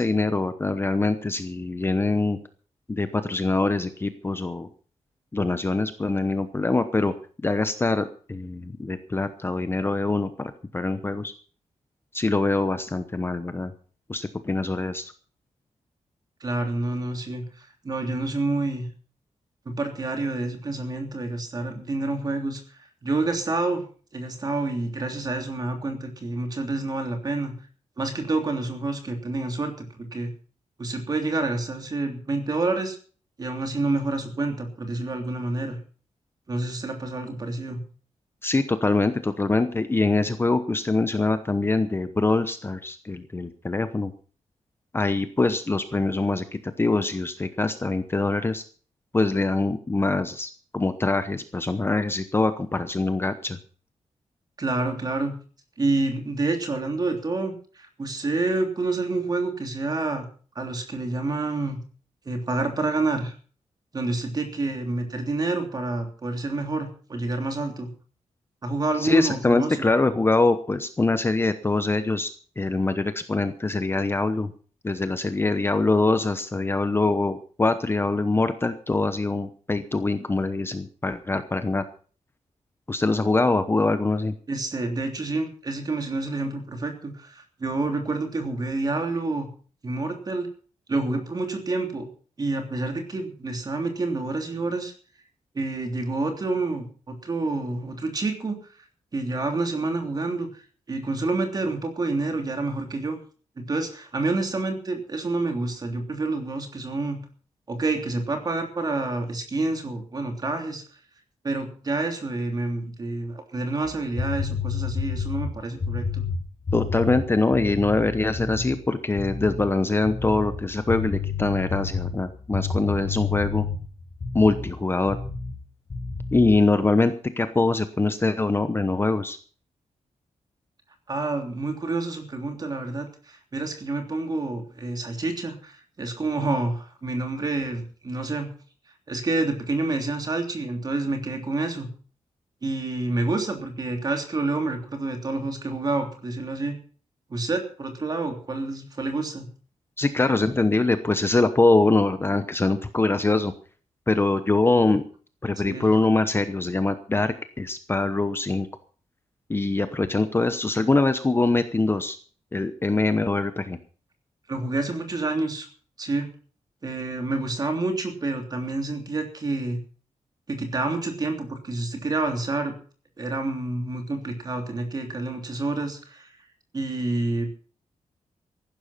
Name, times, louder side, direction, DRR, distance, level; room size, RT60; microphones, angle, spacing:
voice 1, 0.0-2.4 2.9-4.7 5.3-7.1 7.4-11.3 12.1-13.7 14.1-15.1 38.4-44.1 44.9-46.4 46.8-48.6 49.1-53.6 69.0-72.3 72.6-74.5 74.8-81.8 82.9-84.3 116.7-123.7 124.3-125.2 126.3-129.4 150.0-153.5 154.1-155.0 155.4-158.7 159.5-162.2 162.5-163.8, left 3 dB, 20° left, 10 dB, 0.9 m, -23 dB
voice 2, 16.4-18.9 19.6-23.8 24.1-27.5 28.0-30.3 30.8-33.0 33.4-35.8 36.5-37.8 54.6-55.3 55.8-60.2 60.5-61.8 62.2-63.4 63.9-67.9 68.6-69.9 84.5-89.5 89.8-90.5 90.9-92.1 92.4-94.9 95.5-98.6 99.1-100.6 100.9-103.2 103.6-107.2 107.7-110.8 111.4-116.2 131.1-138.5 139.1-141.9 142.6-146.8 147.3-149.5 155.6-155.9 164.5-165.7 166.0-166.3 166.8-169.8 170.5-172.7 173.2-176.4 176.7-177.5, right 2 dB, 30° right, 5 dB, 3.2 m, -28 dB
sound 1, 113.8-118.8 119.1-119.7 120.0-124.7 125.1-125.6 125.9-126.6, left 5 dB, 40° left, 3.7 m, -30 dB
15.0 x 12.0 x 5.7 m, 0.41 s
wide cardioid pair, 175°, 12 cm